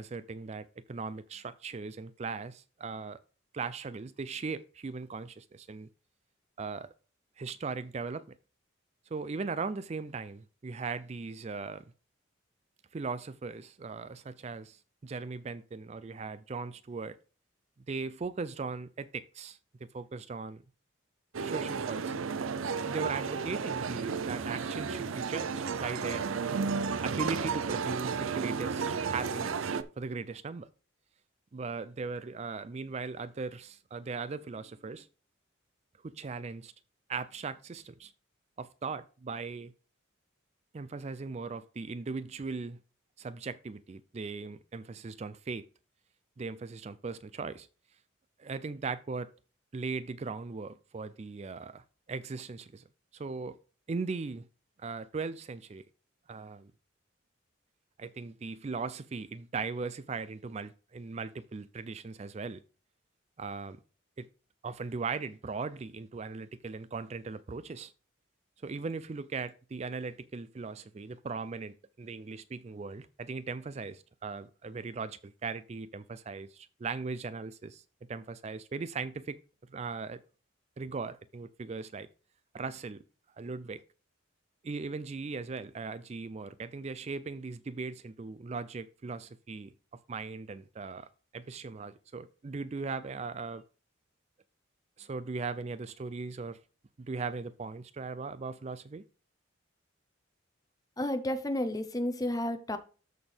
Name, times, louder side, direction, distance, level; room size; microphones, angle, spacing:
voice 1, 0.0-3.2 3.5-5.9 6.6-6.9 7.4-8.4 9.1-11.8 12.9-17.2 17.9-20.6 21.4-22.2 22.7-26.3 27.0-30.7 31.5-35.1 36.0-36.7 37.1-38.1 38.6-39.7 40.7-42.8 43.2-45.7 46.4-47.7 48.4-49.3 49.7-52.9 53.1-53.6 53.9-54.5 54.8-55.8 56.3-56.7 58.0-62.6 63.4-63.8 64.2-64.3 64.6-67.9 68.6-77.8 78.1-79.4 79.7-80.2 80.8-82.1 82.5-83.0 83.4-83.8 84.6-89.7 90.1-93.6 95.0-96.6 97.0-99.0, right 4 dB, 30° right, 0.3 m, -38 dB
sound 1, 21.3-29.8, right 5 dB, 80° right, 0.6 m, -33 dB
voice 2, 101.0-102.8, left 1 dB, 20° left, 0.7 m, -31 dB
13.0 x 4.3 x 3.4 m
head